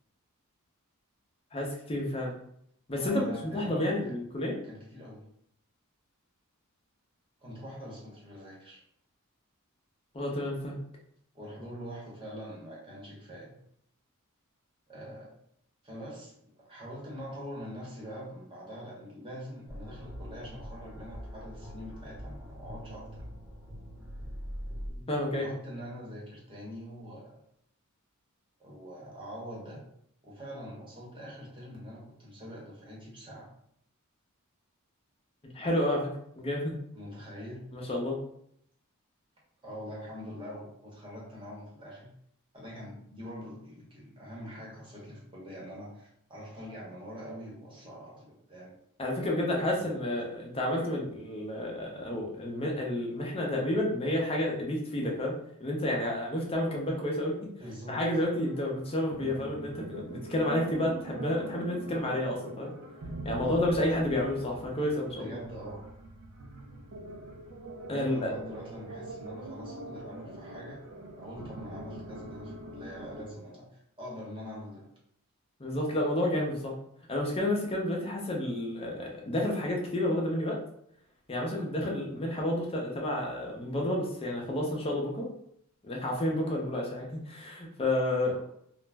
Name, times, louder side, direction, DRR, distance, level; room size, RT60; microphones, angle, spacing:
voice 1, 1.5-2.3 2.9-4.6 10.1-10.7 25.0-25.5 35.5-36.7 37.7-38.2 49.0-57.4 57.9-62.7 63.2-65.3 67.9-68.3 75.6-76.7 77.1-80.6 81.3-85.3 85.8-88.3, left 1 dB, 25° left, -1 dB, 0.5 m, -30 dB
voice 2, 3.0-4.1 4.6-5.2 7.4-8.8 11.3-13.6 14.9-15.3 15.8-23.3 25.3-27.4 28.6-29.8 30.2-33.5 36.9-37.6 39.6-42.1 42.5-48.7 49.7-50.1 57.6-58.0 63.4-63.6 65.2-65.9 67.9-70.8 71.2-74.9 88.3-88.4, equal, 25° right, -4 dB, 0.8 m, -44 dB
sound 1, 19.7-24.9, equal, ahead, 0.9 m, -43 dB
sound 2, 58.0-73.3, right 2 dB, 80° right, 0.4 m, -43 dB
2.4 x 2.0 x 3.3 m, 0.71 s
head